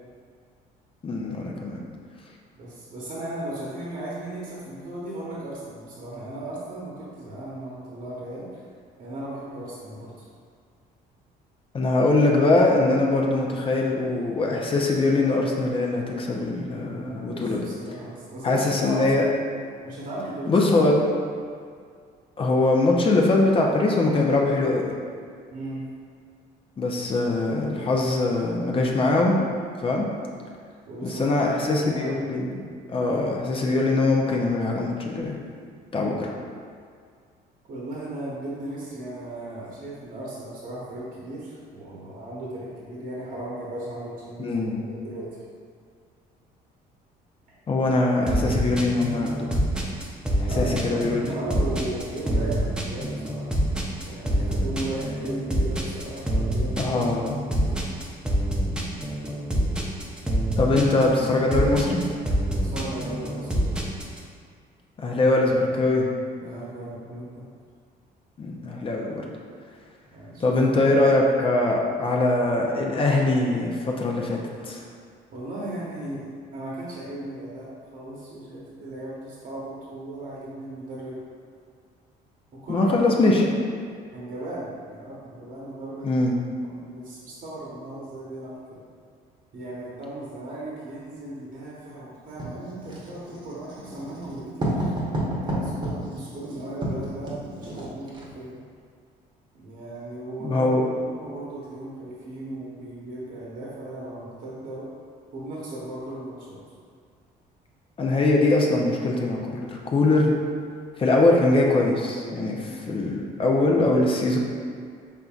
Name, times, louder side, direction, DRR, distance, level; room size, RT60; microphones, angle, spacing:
voice 1, 1.0-1.8 11.7-17.6 18.4-19.3 20.5-21.0 22.4-25.0 26.8-29.4 29.8-30.1 31.0-32.6 32.9-35.4 35.9-36.3 44.4-44.8 47.7-49.6 50.4-51.2 56.8-57.4 60.6-62.0 65.0-66.1 68.4-69.2 70.4-74.8 82.7-83.4 86.0-86.5 100.4-100.8 108.0-110.3 111.0-114.4, left 2 dB, 30° left, -1 dB, 0.6 m, -22 dB
voice 2, 2.5-8.6 9.0-10.2 17.0-19.0 19.8-20.7 25.5-25.8 30.9-32.5 37.7-44.7 45.0-45.4 50.4-53.5 54.0-57.0 57.3-57.8 62.5-63.8 66.4-67.5 70.1-70.9 75.3-81.2 82.5-82.9 83.3-83.5 84.1-86.1 86.6-88.8 89.5-98.1 98.3-98.6 99.5-100.8 101.0-104.9 105.3-106.6 112.4-112.7, right 1 dB, 60° right, -7 dB, 1.0 m, -36 dB
sound 1, 48.3-64.2, equal, 5° right, 0.6 m, -26 dB
Writing, 92.4-98.3, right 1 dB, 25° right, 1.0 m, -31 dB
5.5 x 3.8 x 2.4 m, 2.1 s
cardioid pair, 110°, 17 cm